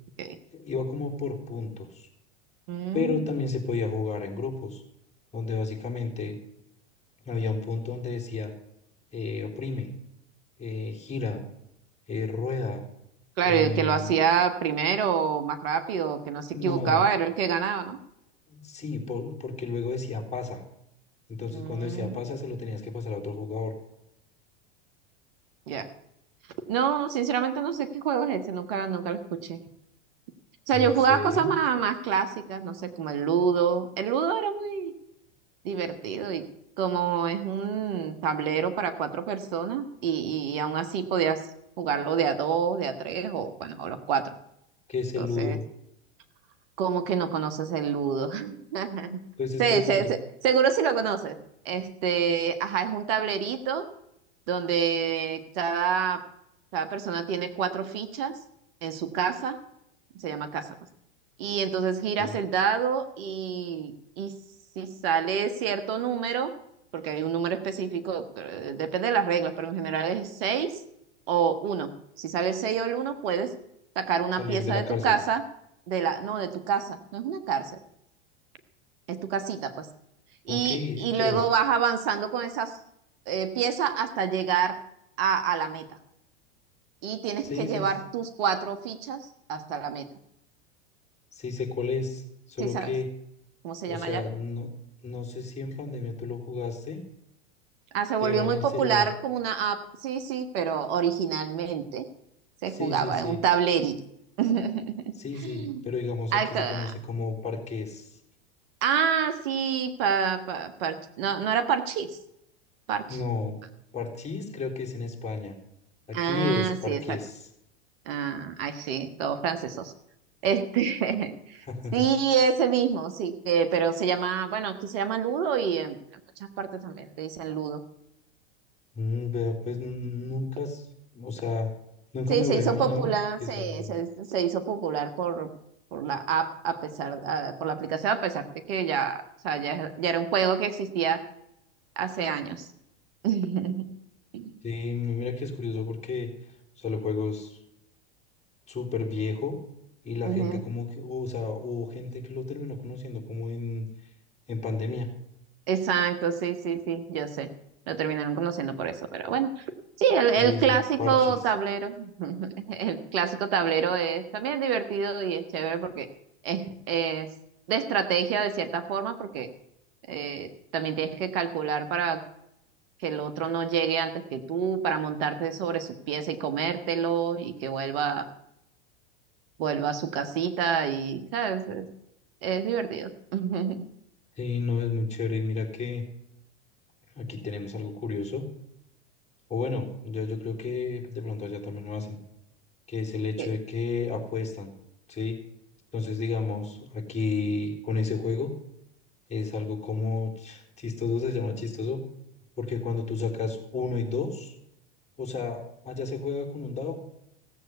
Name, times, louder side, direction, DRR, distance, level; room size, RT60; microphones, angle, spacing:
voice 1, 0.5-2.1 2.9-4.8 5.3-6.4 7.3-8.5 9.1-9.9 10.6-11.4 12.1-12.8 13.4-14.1 16.5-17.0 18.5-20.6 21.3-23.8 30.7-31.5 44.9-45.6 49.4-50.0 62.2-62.4 74.4-75.1 80.5-81.4 87.4-87.9 91.3-93.1 93.9-94.7 95.0-97.0 98.2-99.1 102.7-103.4 105.2-108.2 113.1-113.6 113.9-115.6 116.1-117.4 121.7-122.0 129.0-130.9 131.1-131.7 132.1-133.1 133.4-134.0 144.6-146.3 146.8-147.6 148.7-149.6 150.0-153.9 154.5-155.1 160.4-161.3 184.4-186.0 187.1-188.5 189.5-192.2 192.9-194.7 195.1-195.4 195.9-198.5 199.3-202.0 202.6-204.6 205.2-207.0, left 4 dB, 20° left, 1 dB, 3.8 m, -31 dB
voice 2, 2.7-3.2 13.4-18.0 21.5-22.1 25.7-25.9 26.7-29.6 30.7-34.9 35.6-36.4 36.8-41.5 41.8-44.3 45.2-45.6 46.8-49.2 49.6-50.2 50.4-51.4 51.6-53.9 54.5-56.2 56.7-58.3 58.8-59.6 60.1-60.7 61.4-64.3 64.7-66.5 66.9-70.8 71.3-73.5 73.9-75.4 75.9-77.7 79.1-79.9 80.4-82.8 83.3-84.8 85.2-85.9 87.0-89.2 89.5-90.1 92.6-92.9 93.6-94.2 97.9-102.0 102.6-104.0 104.4-105.1 105.4-105.8 106.3-106.9 108.8-112.2 112.9-113.2 116.1-117.2 118.0-119.9 120.4-121.6 121.9-126.0 126.6-127.8 132.3-135.5 135.9-141.2 142.0-142.7 143.2-143.9 144.3-144.5 150.2-150.6 155.7-157.5 157.9-159.6 160.0-166.1 166.4-167.3 167.7-169.5 170.1-172.2 173.0-178.3 179.6-181.9 182.4-183.8 193.4-193.5, right 7 dB, 60° right, 11 dB, 1.6 m, -27 dB
16.5 x 7.9 x 8.2 m, 0.77 s
hypercardioid pair, 100°, 33 cm